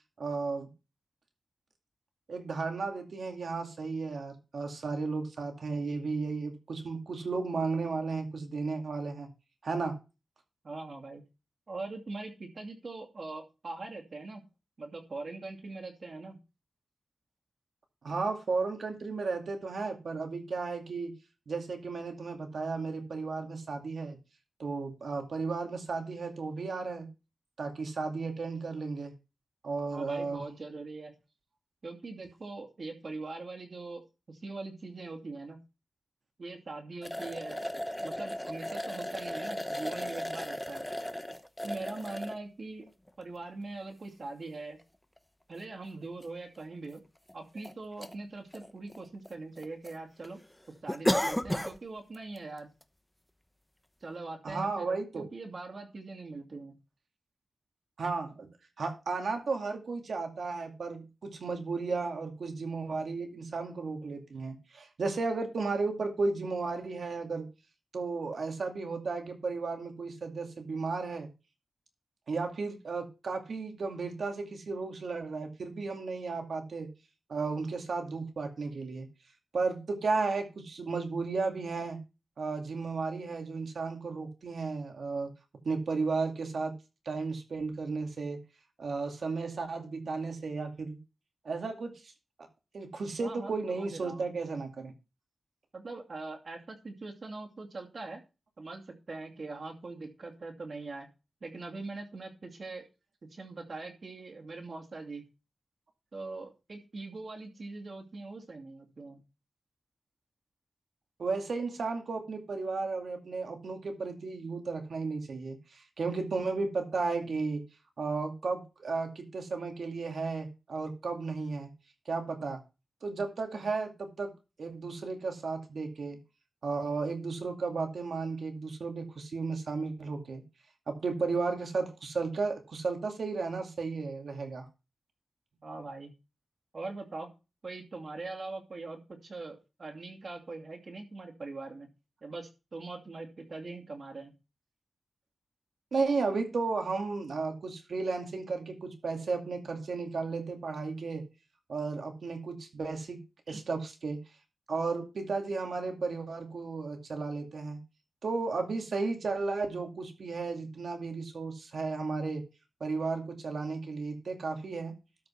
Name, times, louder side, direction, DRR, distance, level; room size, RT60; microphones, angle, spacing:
voice 1, 0.2-0.7 2.3-9.3 9.6-10.0 18.0-21.1 21.5-24.2 24.6-27.1 27.6-29.1 29.6-30.5 54.4-55.3 58.0-58.5 58.8-67.5 67.9-71.3 72.3-76.9 77.3-79.1 79.5-82.0 82.4-85.3 85.7-86.7 87.1-88.4 88.8-91.0 91.4-92.1 92.7-94.9 111.2-117.6 118.0-121.7 122.1-122.6 123.0-124.3 124.6-126.2 126.6-130.4 130.9-134.7 145.9-151.3 151.7-153.2 153.5-154.2 154.7-157.8 158.2-162.4 162.8-165.0, right 4 dB, 75° right, 4 dB, 2.3 m, -34 dB
voice 2, 10.6-11.2 11.7-14.4 14.8-16.4 29.9-31.1 31.8-35.6 36.4-37.6 38.0-40.8 41.6-42.9 43.2-44.8 45.5-47.0 47.3-50.4 50.8-52.7 54.0-56.7 93.2-94.3 95.7-98.2 98.6-101.1 101.4-102.8 103.3-105.2 106.1-109.2 135.6-136.1 136.7-137.3 137.6-141.9 142.2-144.3 153.5-153.7, right 3 dB, 50° right, 2 dB, 2.5 m, -42 dB
sound 1, 37.0-42.4 43.1-43.2 44.8-44.9 45.2-45.3 46.2-46.3 46.6-46.7 47.3-47.7 48.0-48.2 48.5-49.3 49.6-49.9 50.2-50.3 50.9-51.8 52.1-52.4 52.8-52.9, left 1 dB, 5° left, 0.8 m, -34 dB
13.0 x 5.4 x 5.7 m, 0.30 s
wide cardioid pair, 140°, 0 cm